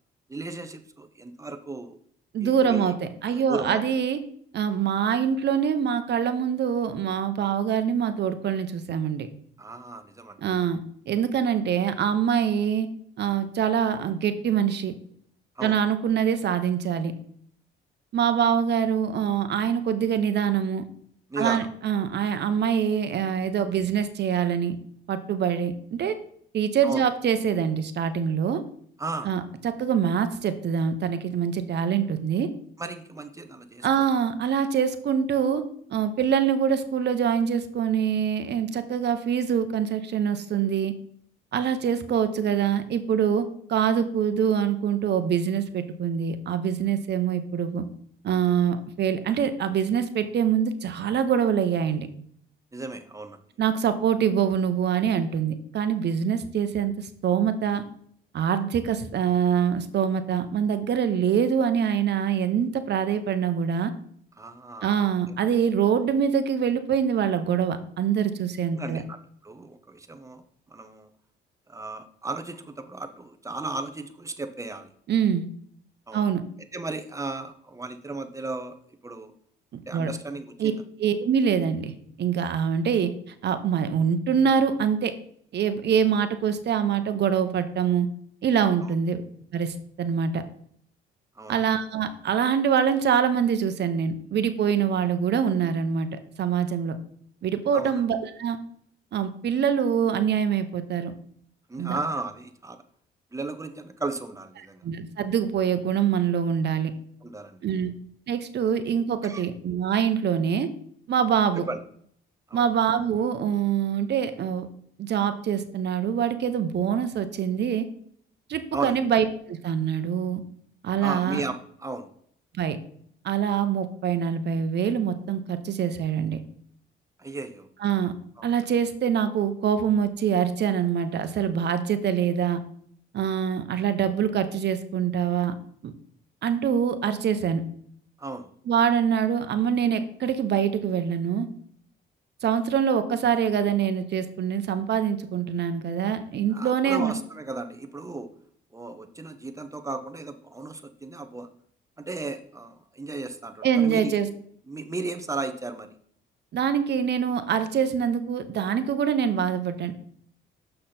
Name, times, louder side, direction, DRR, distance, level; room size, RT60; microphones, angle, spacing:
voice 1, 0.3-2.0 2.4-2.9 3.3-3.8 9.6-10.5 15.6-15.8 21.3-21.7 26.8-27.0 29.0-29.3 32.8-34.0 52.7-53.4 64.4-65.0 68.7-71.1 71.7-74.9 76.1-76.3 76.7-78.8 79.0-79.3 79.9-80.8 88.8-88.9 91.3-91.6 97.7-98.0 101.7-102.8 103.3-104.9 107.2-107.6 109.2-109.4 111.7-111.8 112.5-112.7 118.7-119.0 121.0-122.1 127.2-127.7 128.4-128.5 138.2-138.5 146.5-148.3 148.7-151.5 152.0-154.2 154.7-156.0, right 3 dB, 15° right, 8 dB, 0.8 m, -35 dB
voice 2, 2.3-4.2 4.5-9.3 10.4-12.9 13.2-14.9 15.6-17.1 18.1-20.8 21.4-24.8 25.1-26.2 26.5-28.6 29.2-32.5 33.8-35.6 35.9-40.9 41.5-47.8 48.2-52.1 53.6-57.8 58.3-63.9 64.8-69.0 75.1-75.5 76.1-76.4 79.7-80.1 80.6-80.7 81.0-81.9 82.2-83.1 83.4-85.1 85.5-88.1 88.4-89.2 89.5-90.4 91.5-97.0 97.4-98.6 99.1-101.1 101.8-102.0 104.8-106.9 107.6-107.9 108.3-110.7 111.1-111.6 112.5-114.7 115.0-117.9 118.5-120.4 120.8-121.4 122.6-122.8 123.2-126.4 127.8-128.1 128.4-132.6 133.1-135.5 135.8-135.9 136.4-137.7 138.7-141.5 142.4-147.1 153.6-154.3 156.5-159.9, right 8 dB, 60° right, 10 dB, 0.9 m, -24 dB
6.6 x 5.9 x 4.3 m, 0.63 s
cardioid pair, 90°, 20 cm